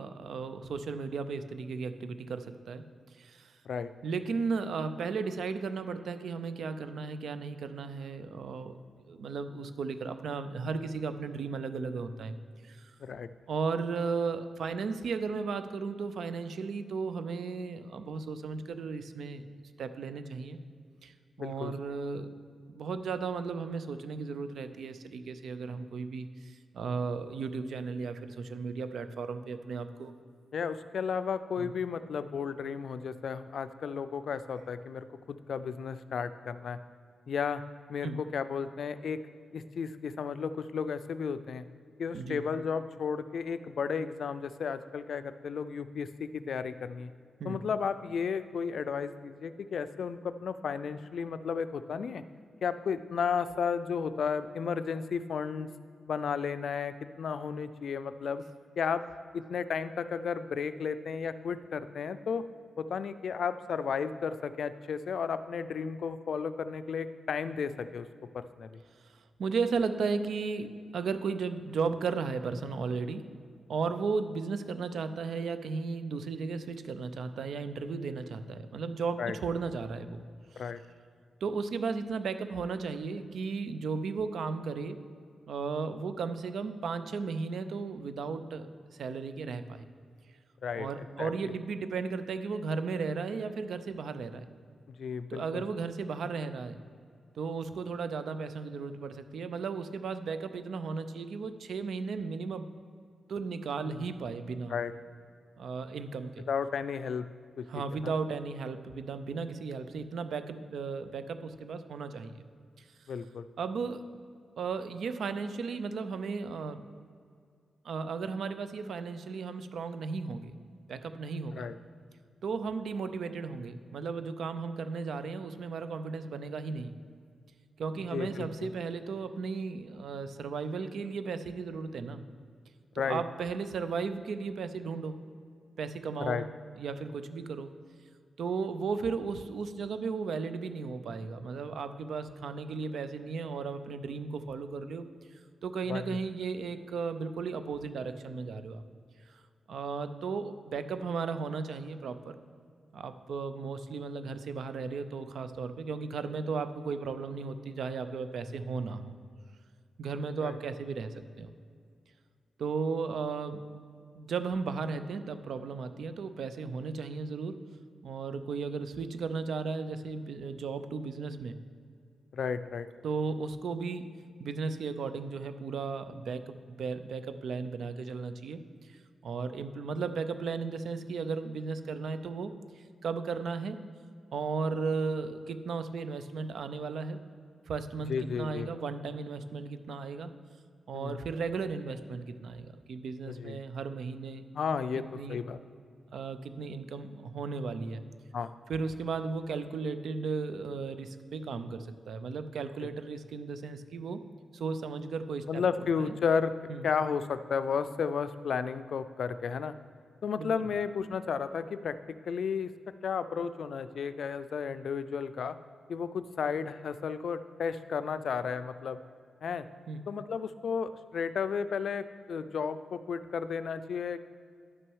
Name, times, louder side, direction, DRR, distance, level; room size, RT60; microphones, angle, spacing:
voice 1, 0.0-2.8 3.2-3.5 4.0-8.8 9.1-12.4 12.6-12.9 13.5-19.5 19.8-20.6 21.0-21.1 21.4-22.3 22.7-30.1 31.6-31.7 38.0-38.2 42.1-42.4 47.4-47.6 69.4-73.2 73.7-80.2 81.4-85.0 85.5-88.7 89.0-89.8 90.8-94.4 95.3-96.8 97.4-102.7 103.3-104.8 105.6-106.5 107.7-112.4 112.8-112.9 113.6-114.0 114.6-116.8 117.8-120.5 120.9-121.7 122.4-126.9 127.8-132.2 132.9-135.2 135.8-137.7 138.4-145.0 145.6-148.8 149.3-149.4 149.7-152.4 152.9-159.1 160.0-161.5 162.6-163.6 164.2-167.6 168.0-171.6 173.0-174.1 174.4-178.6 178.9-179.0 179.2-182.5 183.0-183.8 184.3-187.2 187.7-190.3 190.9-194.4 195.1-195.4 196.1-198.0 198.7-204.2 204.5-205.6 206.0-206.1 206.7-206.8 210.4-210.7 219.9-220.0, right 5 dB, 75° right, 10 dB, 0.5 m, -35 dB
voice 2, 21.4-21.7 30.5-36.8 37.3-37.6 37.9-39.2 39.5-41.6 42.0-47.1 47.4-52.2 52.6-55.7 56.1-58.4 58.8-59.0 59.3-62.4 62.8-68.1 68.3-68.8 79.2-79.3 80.6-80.8 90.6-90.9 91.2-91.5 94.9-95.6 103.9-104.0 104.7-104.9 106.5-107.3 107.6-107.7 108.0-108.2 113.1-113.5 121.5-121.8 128.1-128.7 133.0-133.2 136.2-136.4 145.9-146.2 160.4-160.6 172.3-172.9 188.1-188.7 190.9-191.2 193.3-193.6 194.5-195.6 198.3-198.5 202.8-202.9 205.5-206.5 206.8-209.7 210.2-212.7 213.0-215.6 215.9-219.0 219.4-219.7 220.1-224.2, left 6 dB, 65° left, 13 dB, 0.4 m, -33 dB
11.0 x 6.1 x 4.7 m, 2.2 s
wide cardioid pair, 140°, 0 cm